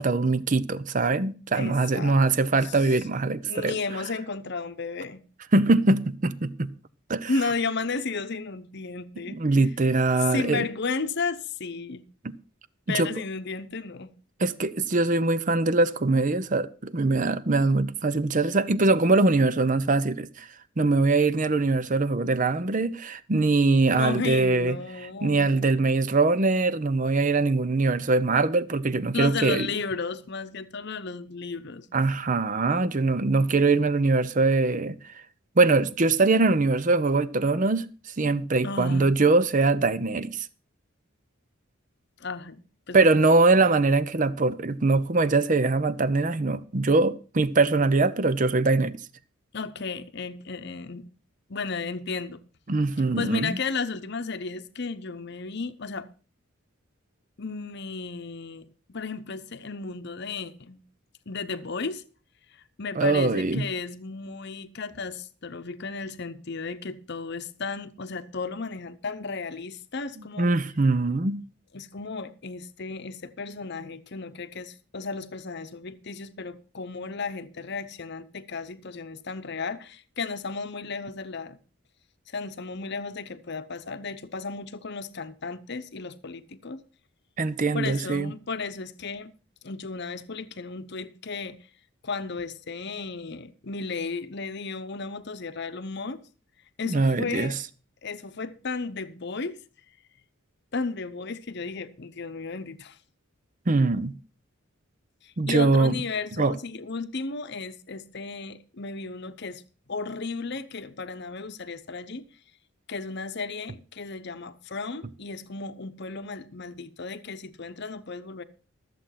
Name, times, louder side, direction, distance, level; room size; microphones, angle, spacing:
voice 1, 0.0-3.8 5.5-6.7 7.1-7.3 9.3-10.7 12.9-13.1 14.4-20.5 20.8-24.8 25.2-29.7 31.9-35.0 35.6-37.9 38.2-40.5 42.9-49.0 52.7-53.6 63.0-63.7 70.4-71.4 87.4-88.3 96.9-97.5 103.7-104.1 105.4-106.0 106.4-106.6, right 3 dB, 35° right, 0.6 m, -22 dB
voice 2, 1.5-2.4 2.6-2.9 3.4-5.2 7.3-9.4 10.2-12.0 12.9-14.1 23.9-25.5 29.1-31.9 38.6-39.1 42.2-42.6 42.9-43.1 49.5-51.1 51.5-52.4 53.2-56.1 57.4-60.8 61.3-62.0 62.8-70.5 71.7-81.6 82.3-86.8 87.7-89.3 89.6-91.6 92.0-96.2 96.8-97.6 98.0-99.6 100.7-103.0 105.2-109.6 109.9-112.3 112.9-118.4, left 4 dB, 50° left, 0.8 m, -34 dB
13.5 x 7.6 x 5.7 m
head